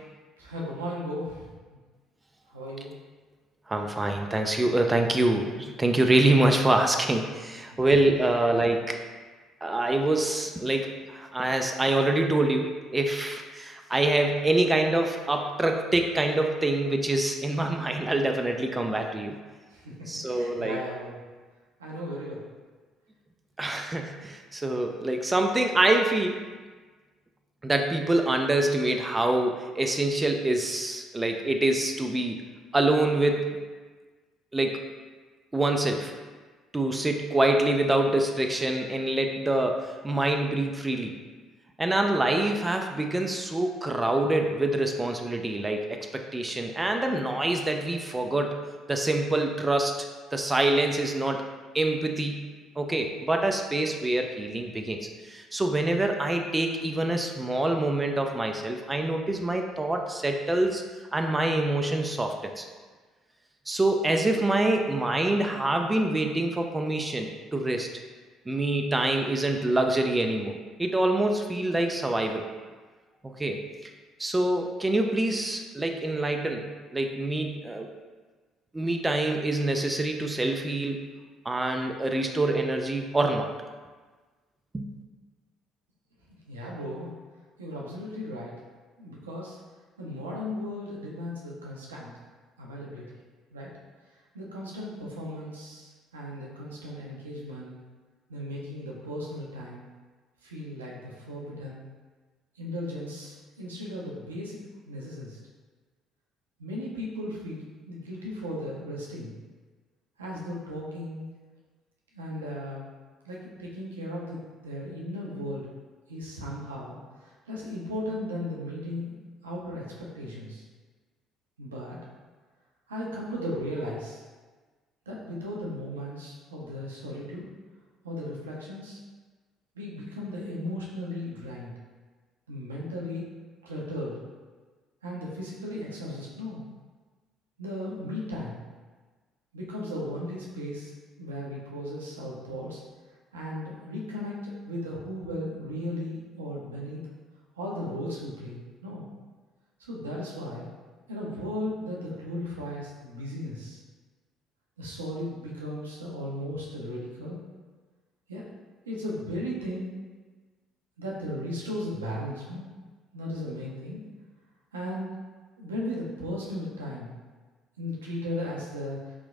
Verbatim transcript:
Hi, good morning, bro. How are you? I'm fine. Thanks you. Uh, thank you. Thank you really much for asking. Well, uh, like I was like as I already told you, if I have any kind of obstructive kind of thing which is in my mind, I'll definitely come back to you. So Yeah, like yeah, bro. I know very well. so like something I feel that people underestimate how essential is like it is to be alone with like oneself, to sit quietly without distraction and let the mind breathe freely. And our life have become so crowded with responsibility, like expectation and the noise, that we forgot the simple trust the silence is not empathy, okay, but a space where healing begins. So whenever I take even a small moment of myself, I notice my thought settles and my emotion softens, so, as if my mind have been waiting for permission to rest. Me time isn't luxury anymore. It almost feel like survival. Okay. So, can you please like enlighten like me uh, me time is necessary to self heal and restore energy or not? Yeah, bro. You're absolutely right. Because the modern world demands the constant availability, right? The constant performance and the constant engagement, the making the personal time feel like the forbidden indulgence instead of the basic necessity. Many people feel guilty for the resting, as though talking and uh, like taking care of the, their inner world is somehow less important than the meeting outer expectations. But I come to the realize that without the moments of the solitude or the reflections, we become the emotionally drained, mentally cluttered, and the physically exhausted. No, the me time becomes the only space where we process our thoughts and reconnect with the who well really or beneath all the roles we play. No. So that's why in a world that the glorifies the busyness, the solid becomes almost radical. Yet it's a very thing that restores the balance, no? That is the main thing. And when we the personal time in treated as the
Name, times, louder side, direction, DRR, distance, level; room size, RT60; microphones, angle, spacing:
voice 1, 0.4-1.8 2.5-2.9 8.5-8.7 19.7-21.2 21.8-22.4 86.5-87.1 87.6-88.5 89.0-89.6 90.0-92.1 92.6-93.0 93.5-93.7 94.3-97.7 98.3-99.8 100.4-101.8 102.6-105.4 106.6-109.3 110.2-111.2 112.1-112.9 113.2-115.6 116.1-116.9 117.5-119.1 119.4-120.6 121.6-122.0 122.9-124.2 125.1-127.4 128.0-129.0 129.8-131.7 132.5-133.2 133.6-134.1 135.0-136.7 137.6-138.6 139.5-140.9 141.2-142.8 143.3-147.0 147.6-149.1 149.9-150.7 151.1-153.8 154.8-157.4 158.3-158.4 158.9-159.9 161.0-162.7 163.1-164.0 164.7-165.1 165.6-167.1 167.8-169.0, left 1 dB, 85° right, -3 dB, 0.5 m, -36 dB
voice 2, 3.7-9.0 9.6-19.4 20.1-20.8 23.6-26.4 27.6-32.4 32.7-33.6 34.5-34.9 35.5-36.1 36.7-41.1 41.8-49.9 50.3-51.4 51.7-52.5 52.8-55.0 55.3-60.8 61.1-62.7 63.7-67.9 68.5-72.4 73.4-73.6 74.2-77.9 78.7-81.1 81.5-83.5 84.7-84.8, right 2 dB, 15° right, 3 dB, 0.4 m, -26 dB
4.0 x 3.0 x 2.5 m, 1.4 s
figure-of-eight pair, 50°, 0 cm